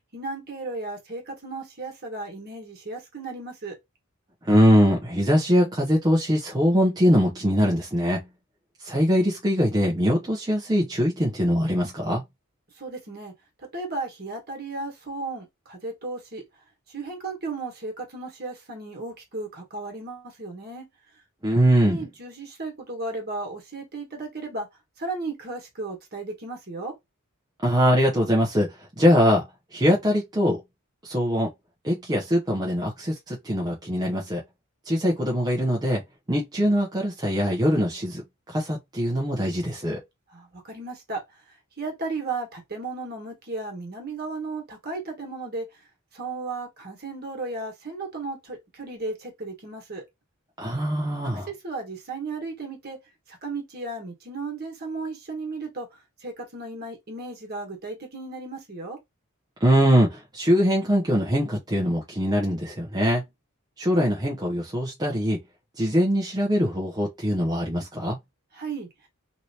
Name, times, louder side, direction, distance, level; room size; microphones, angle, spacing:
voice 1, 0.1-3.8 12.7-13.3 13.7-16.4 16.9-20.9 21.8-24.7 25.0-26.9 40.3-41.2 41.8-45.7 46.1-50.0 51.5-53.0 53.3-59.0 68.5-68.9, right 3 dB, 45° right, 1.4 m, -35 dB
voice 2, 4.4-8.3 8.8-12.2 21.4-22.0 27.6-29.5 29.7-30.6 31.0-31.5 31.8-34.4 34.9-36.0 36.3-40.0 50.6-51.5 59.6-63.2 63.8-65.4 65.8-68.2, equal, 20° right, 0.6 m, -22 dB
3.1 x 2.8 x 2.7 m
head